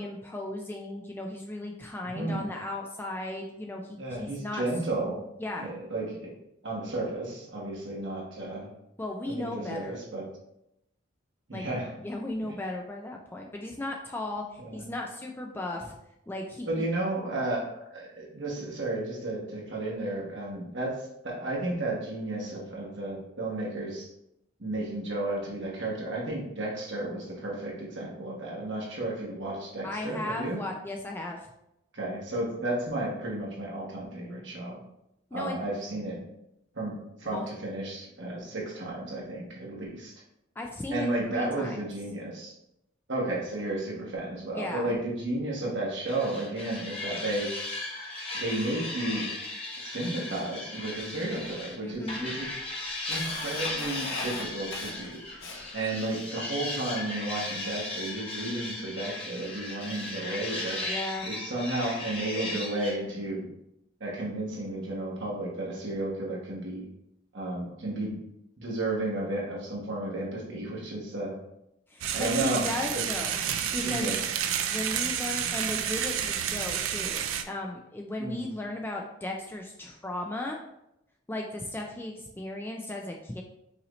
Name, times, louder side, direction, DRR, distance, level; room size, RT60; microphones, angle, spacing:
voice 1, 0.0-4.6 5.4-5.7 9.0-10.0 11.5-15.9 16.3-16.9 29.8-31.5 35.3-35.6 37.2-37.4 40.6-41.9 44.5-45.0 51.8-52.3 60.9-61.3 71.9-74.1 74.7-80.6 81.3-83.4, left 2 dB, 10° left, 0 dB, 0.3 m, -36 dB
voice 2, 2.1-2.5 4.0-5.2 5.6-6.3 6.6-8.7 9.3-10.2 11.5-11.9 14.6-14.8 16.6-20.9 21.2-24.1 24.6-30.6 31.9-34.8 35.3-36.2 36.7-40.1 40.9-42.5 43.1-47.5 48.3-49.2 49.8-52.5 53.1-55.2 55.7-60.8 61.2-63.5 64.0-66.9 67.3-68.1 68.6-71.3 72.1-72.7 72.9-73.0 73.8-74.2 78.2-78.5, right 2 dB, 60° right, -3 dB, 1.3 m, -33 dB
sound 1, 46.0-51.8 52.1-62.9, left 2 dB, 30° left, 0.8 m, -36 dB
Camera, 50.9-51.0 51.9-52.0 52.4-55.9, left 3 dB, 75° left, 0.9 m, -39 dB
sound 2, 72.0-77.4, right 9 dB, 80° right, 0.4 m, -30 dB
5.6 x 2.7 x 3.0 m, 0.83 s
head